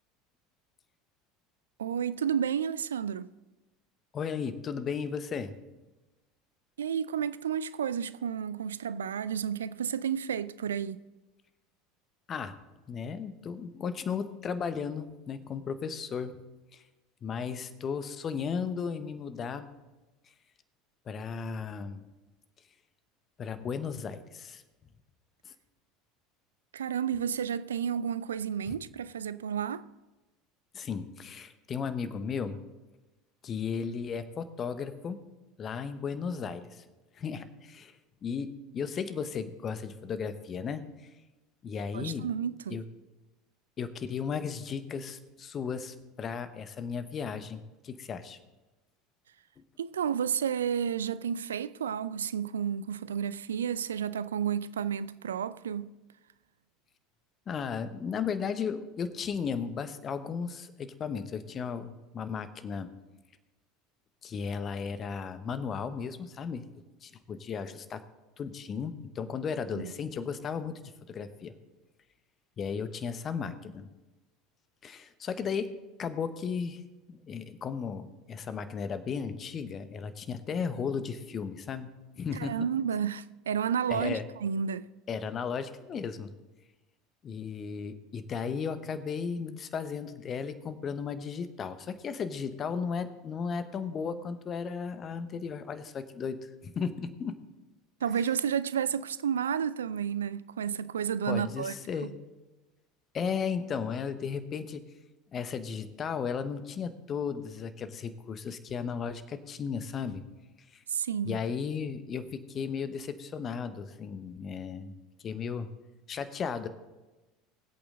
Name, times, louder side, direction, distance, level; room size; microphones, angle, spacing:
voice 1, 1.8-3.3 6.8-11.0 26.7-29.9 41.9-42.8 49.8-55.9 69.7-69.9 82.3-84.9 98.0-101.7 110.9-111.4, right 8 dB, 75° right, 0.3 m, -31 dB
voice 2, 4.1-5.5 12.3-12.5 12.9-16.4 16.7-16.8 17.2-19.7 21.1-22.0 23.4-24.6 25.4-25.5 28.7-28.8 30.7-32.6 33.4-35.2 35.6-36.8 37.2-37.9 38.2-40.8 41.6-42.3 42.7-42.8 43.8-48.4 57.5-62.9 64.2-66.6 67.0-68.0 68.4-71.5 72.6-73.9 74.8-76.8 77.1-81.9 82.2-82.6 83.9-84.3 85.1-86.3 87.2-97.4 101.3-102.1 103.1-104.8 105.3-110.2 110.7-110.8 111.2-114.9 115.2-115.7 116.1-116.7, left 6 dB, 35° left, 1.0 m, -35 dB
20.0 x 8.3 x 3.8 m
figure-of-eight pair, 70°, 0 cm